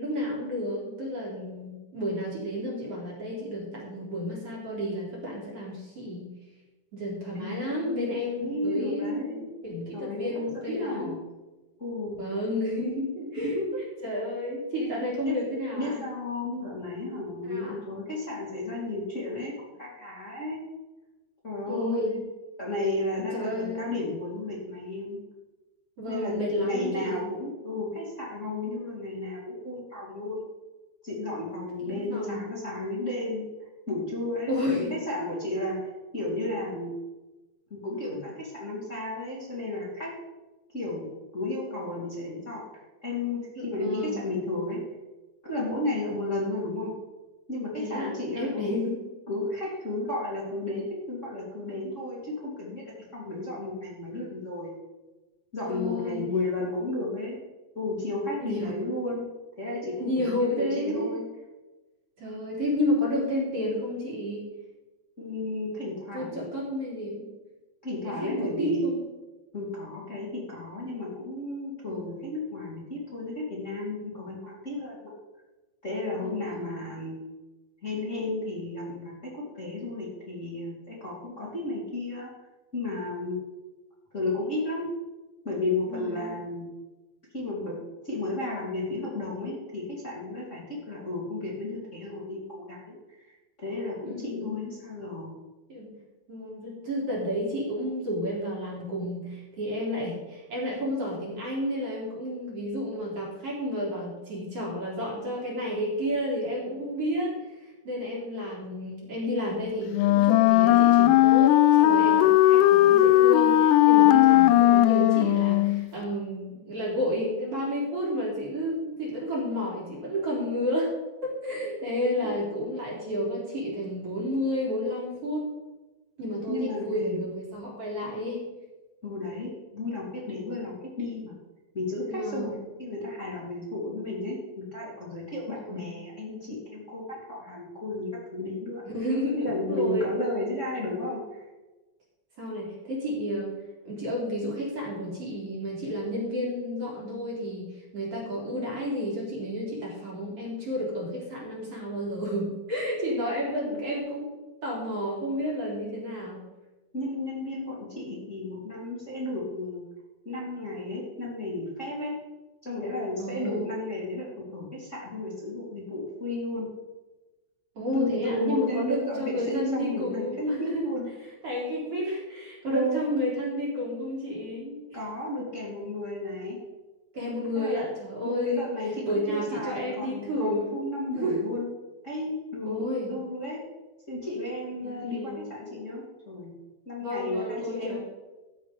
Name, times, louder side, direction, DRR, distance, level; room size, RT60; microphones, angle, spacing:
voice 1, 0.0-6.3 6.9-11.2 12.2-13.5 14.0-16.0 17.4-17.8 21.7-22.1 23.3-23.8 26.0-27.2 31.9-32.4 34.5-34.9 43.6-44.3 47.8-48.9 55.7-56.2 58.4-58.6 59.8-61.1 62.2-64.5 66.1-67.3 68.0-69.0 71.9-72.0 76.1-76.6 85.9-86.3 94.0-94.7 95.7-95.9 96.3-107.3 107.8-120.9 121.2-125.5 126.2-128.4 132.1-132.6 135.6-136.0 138.9-140.1 142.4-143.6 143.8-154.3 154.6-156.4 163.2-163.7 167.8-170.9 171.4-174.8 177.1-178.7 179.0-180.7 181.1-181.4 182.7-183.1 184.8-185.4 187.0-188.0, left 1 dB, 45° right, -4 dB, 4.5 m, -31 dB
voice 2, 7.3-8.1 8.4-9.4 9.9-10.3 10.7-11.2 11.8-12.2 13.4-13.7 15.2-15.4 15.8-19.5 19.8-20.6 21.4-22.2 22.6-25.2 26.1-30.4 31.0-33.4 33.9-35.8 36.1-36.9 37.7-40.1 40.7-42.6 43.0-44.8 45.4-46.9 47.5-48.7 49.3-52.8 53.1-54.7 55.5-57.4 57.7-59.2 59.6-61.2 65.2-66.4 67.8-68.8 69.5-75.1 75.8-77.1 77.8-82.3 82.7-83.4 84.1-84.8 85.4-86.7 87.3-93.2 93.6-95.3 126.5-127.2 129.0-131.3 131.7-138.8 139.4-141.4 153.5-153.8 156.9-159.8 160.2-162.1 162.6-166.7 167.9-171.1 172.7-173.1 174.9-176.6 177.5-177.8 178.2-181.7 182.0-183.6 184.1-186.5 186.8-188.0, left 2 dB, 25° left, -6 dB, 3.3 m, -33 dB
Wind instrument woodwind instrument, 109.9-115.8, left 14 dB, 90° left, 2.1 m, -18 dB
13.5 x 8.0 x 5.2 m, 1.1 s
omnidirectional pair, 3.6 m